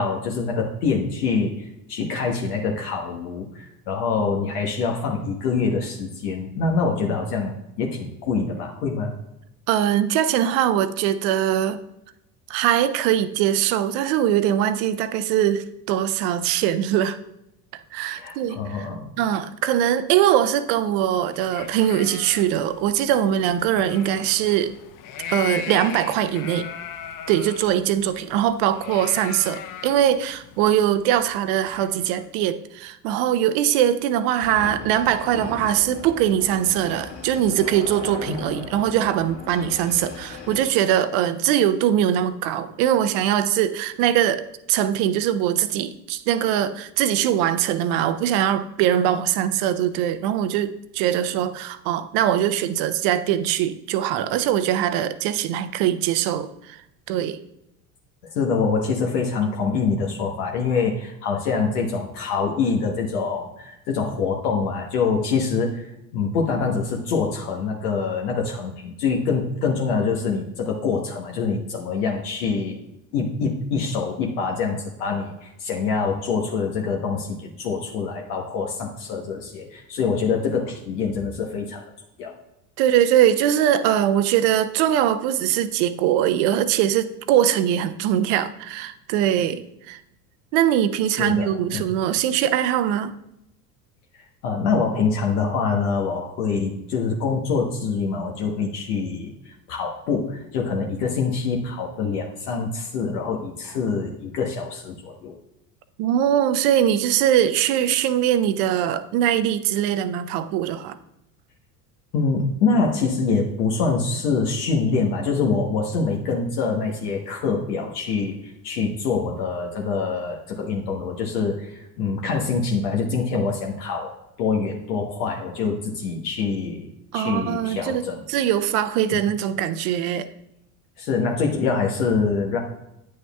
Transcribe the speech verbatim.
就是那个电去去开启那个烤炉，然后你还需要放一个月的时间，那那我觉得好像也挺贵的吧，会吗？嗯，价钱的话，我觉得还可以接受，但是我有点忘记大概是多少钱了。对，呃，嗯，可能因为我是跟我的朋友一起去的，我记得我们两个人应该是呃两百块以内，对，就做一件作品，然后包括上色，因为我有调查了好几家店，然后有一些店的话，它两百块的话它是不给你上色的，就你只可以做作品而已，然后就他们帮你上色，我就觉得呃自由度没有那么高，因为我想要是那个成品就是我自己那个自己去完成的嘛，我不想要别人帮我上色，对不对？然后我就觉得说，哦，那我就选择这家店去就好了，而且我觉得它的价钱还可以接受，对。是的，我我其实非常同意你的说法，因为好像这种陶艺的这种这种活动啊，就其实嗯不单单只是做成那个那个成品，最更更重要的就是你这个过程嘛，就是你怎么样去一一一手一把这样子把你想要做出的这个东西给做出来，包括上色这些，所以我觉得这个体验真的是非常的重要。对对对，就是呃，我觉得重要的不只是结果而已，而且是过程也很重要。对，那你平常是的，有什嗯。么兴趣爱好吗？呃，那我平常的话呢，我会就是工作之余嘛，我就会去跑步，就可能一个星期跑个两三次，然后一次一个小时左右。哦，所以你就是去训练你的耐力之类的吗？跑步的话。嗯，那其实也不算是训练吧，就是我我是没跟着那些课表去去做我的这个这个运动的，我就是嗯看心情吧，就今天我想跑多远多快，我就自己去去哦，这个调整。自由发挥的那种感觉。是，那最主要还是让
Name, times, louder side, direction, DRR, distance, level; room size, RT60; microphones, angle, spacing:
voice 1, 0.0-9.1 18.2-19.1 38.3-38.4 58.3-72.8 73.1-81.8 82.2-82.3 91.2-91.8 94.4-105.4 112.1-124.1 124.4-126.9 127.1-128.2 129.1-129.2 131.0-132.6, left 4 dB, 75° left, 1 dB, 1.1 m, -25 dB
voice 2, 9.7-11.8 12.5-17.2 17.9-18.9 19.2-24.7 25.3-26.7 27.3-56.8 57.1-57.4 82.8-90.0 90.5-93.1 106.0-111.0 127.1-128.0 128.3-130.3, right 10 dB, 60° right, 12 dB, 0.7 m, -22 dB
sound 1, 21.3-32.3, left 8 dB, 45° left, 0.7 m, -38 dB
sound 2, 34.4-40.7, left 4 dB, 30° left, 2.0 m, -37 dB
9.4 x 6.4 x 2.3 m, 0.84 s
hypercardioid pair, 80°, 46 cm